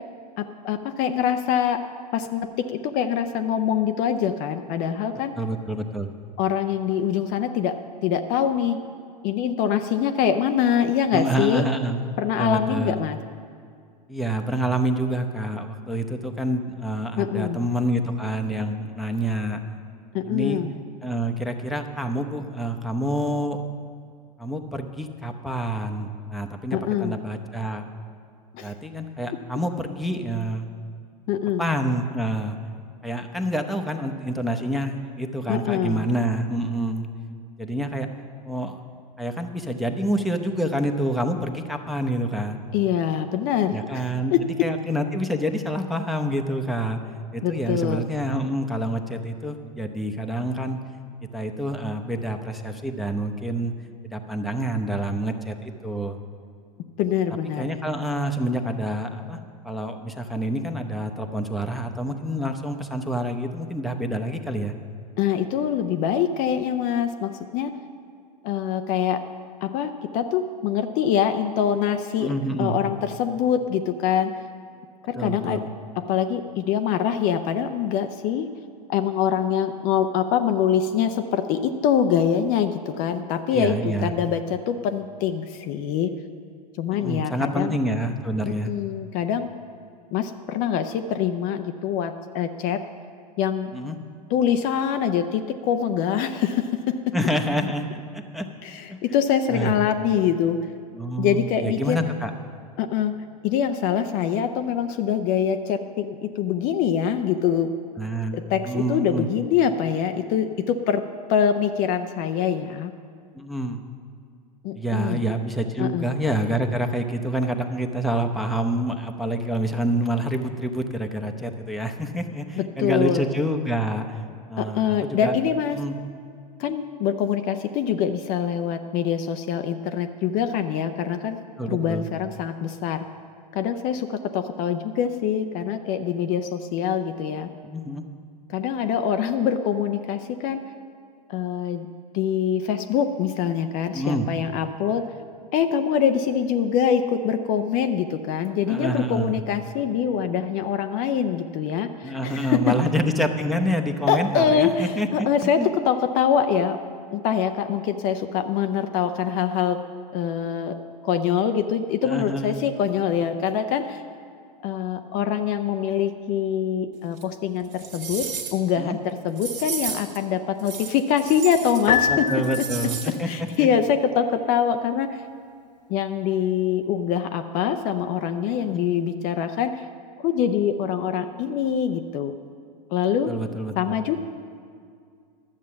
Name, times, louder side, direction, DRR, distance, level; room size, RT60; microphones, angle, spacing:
voice 1, 0.4-1.9 2.1-5.3 6.4-8.8 9.2-11.6 12.2-13.2 17.2-17.6 20.1-20.7 26.7-27.2 28.5-28.7 31.3-31.6 35.5-36.0 42.7-44.0 44.3-44.4 47.4-48.0 57.0-57.7 65.2-67.7 68.4-69.2 69.6-72.3 72.6-74.3 75.1-75.6 76.0-78.5 78.9-86.1 86.8-87.8 88.6-89.5 90.1-92.8 93.4-93.7 94.3-97.1 98.6-100.6 101.2-102.0 102.8-103.1 103.4-107.7 108.3-111.0 111.3-112.9 114.6-115.2 115.8-116.1 122.6-123.2 124.6-125.8 126.6-133.0 133.5-137.5 138.5-140.6 141.3-141.9 142.1-145.1 145.5-152.7 154.1-156.8 157.1-159.8 160.1-160.7 161.0-164.0 164.6-172.3 173.3-175.2 175.9-179.8 180.2-182.3 182.9-183.3 183.8-184.2, left 8 dB, 45° left, 7 dB, 0.6 m, -24 dB
voice 2, 5.4-6.1 11.1-12.0 12.4-13.0 14.1-19.6 20.2-20.6 21.0-23.6 24.4-27.9 28.6-30.7 31.6-32.6 33.0-37.1 37.6-38.1 38.4-38.8 39.2-42.7 43.7-47.0 47.3-50.8 51.3-53.7 54.0-56.2 57.6-59.4 59.6-64.7 72.2-72.8 75.1-75.7 83.5-84.1 86.9-88.7 93.7-94.0 97.1-98.5 98.9-99.0 99.5-99.7 100.9-102.3 108.0-109.3 113.3-113.8 114.7-124.2 124.5-125.3 125.7-125.9 131.6-132.1 137.6-138.0 143.9-144.3 148.7-149.4 152.0-155.3 155.6-155.7 162.0-162.6 168.8-169.0 172.1-173.7 178.6-179.0 183.3-184.0, right 1 dB, ahead, 3 dB, 0.8 m, -27 dB
sound 1, 167.2-167.3 167.7-168.7 169.4-170.2 170.6-172.0 172.3-173.2 173.5-173.6, right 6 dB, 35° right, 1.8 m, -33 dB
Piano, 171.9-173.1, left 8 dB, 80° left, 0.6 m, -24 dB
12.0 x 7.3 x 7.0 m, 2.2 s
hypercardioid pair, 90°, 21 cm